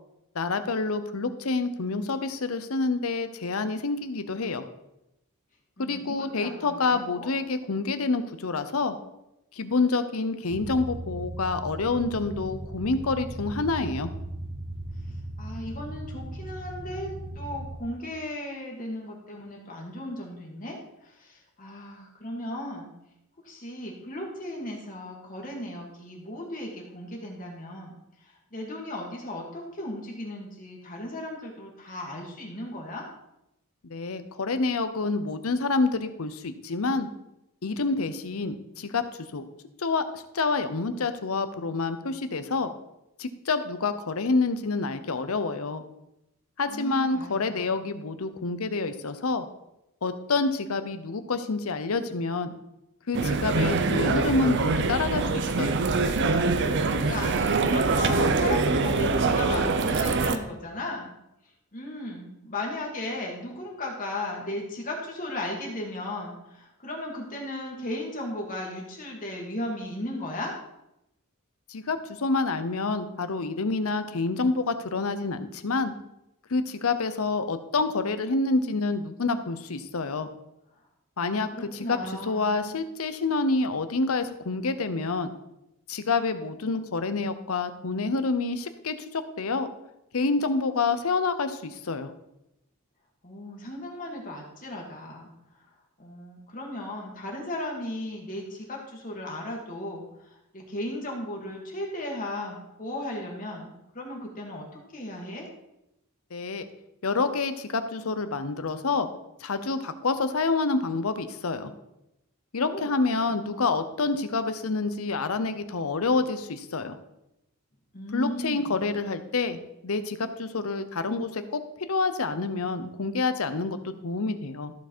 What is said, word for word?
나라별로 블록체인 금융 서비스를 쓰는데 제한이 생기기도 해요. 음, 그리고 데이터가 그렇다. 모두에게 공개되는 구조라서 기본적인 개인정보 보호가 어려운 점도 고민거리 중 하나예요. 아, 이거는 좋기는 한데 또 공개되는 것 때문에 또 안 좋은 점도 있네. 아, 그러면 혹시 블록체인에서 거래 내역이 모두에게 공개된다면 내 돈이 어디서 어떻게 움직이는지 다른 사람들도 다 알 수 있는 거야? 네, 거래 내역은 모든 사람들이 볼 수 있지만 이름 대신 지갑 주소, 숫자와, 숫자와 영문자 조합으로만 표시돼서 직접 누가 거래했는지는 알기 어려워요. 하지만 아, 거래 알겠어. 내역이 모두 공개되어 있어서 어떤 지갑이 누구 것인지 알려지면 그 지갑의 전체 흐름은 모두 따라갈 수 있어요. 아, 그렇게 되는 거잖아. 음, 만약에 누군가가 내 지갑 주소를 알게 되면 그러면 그때는 개인정보가 유출될 위험이 있는 거야? 지갑 주소만 알면 바로 이름이나 개인정보가 드러나진 않지만 그 지갑에서 어떤 거래를 했는지는 누구나 볼 수 있어요. 아, 만약 그 지갑 그렇구나. 주소와 실제 신원이 어딘가에서 공개되면 지갑의 모든 거래 내역과 돈의 흐름이 쉽게 추적되어 개인정보가 새어나갈 수 있어요. 어, 상상만 해도 아찔하다. 어, 그러면 다른 사람이 내 지갑 주소를 알아도 내 개인정보를 최대한 보호하려면 그러면 그때는 어떻게 해야 해? 네, 여러 개의 지갑 주소를 만들어서 자주 바꿔서 사용하는 방법이 있어요. 이렇게 오, 하면 누가 어떤 지갑을 쓰는지 알아내기 더 어려워질 수 있어요. 블록체인 음. 거래를 할 때 내 지갑 주소를 다른 곳에 꼭 필요하지 않으면 공개하지 않는 것도 도움이 돼요.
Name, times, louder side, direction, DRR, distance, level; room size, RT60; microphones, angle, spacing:
voice 1, 0.3-4.7 5.8-9.0 9.5-14.1 33.9-37.1 37.6-39.0 39.3-39.5 39.8-42.7 43.2-45.8 46.6-49.4 50.0-52.5 53.1-55.8 71.7-75.9 76.5-80.3 81.2-85.3 85.9-89.7 90.1-92.1 106.3-106.7 107.0-109.1 109.4-111.7 112.5-117.0 118.1-121.6 121.9-124.7, left 3 dB, 75° left, 11 dB, 0.8 m, -28 dB
voice 2, 5.8-7.3 15.1-22.9 23.4-33.1 46.7-47.9 57.0-57.4 57.6-61.1 61.7-70.6 81.2-82.8 93.2-95.7 96.0-105.5 112.6-113.3 117.9-118.9, left 1 dB, 40° left, -1 dB, 1.7 m, -36 dB
sound 1, 10.5-17.8, right 1 dB, 20° right, 1.4 m, -37 dB
sound 2, 53.1-60.4, right 3 dB, 55° right, 0.6 m, -24 dB
14.0 x 4.8 x 4.4 m, 0.86 s
head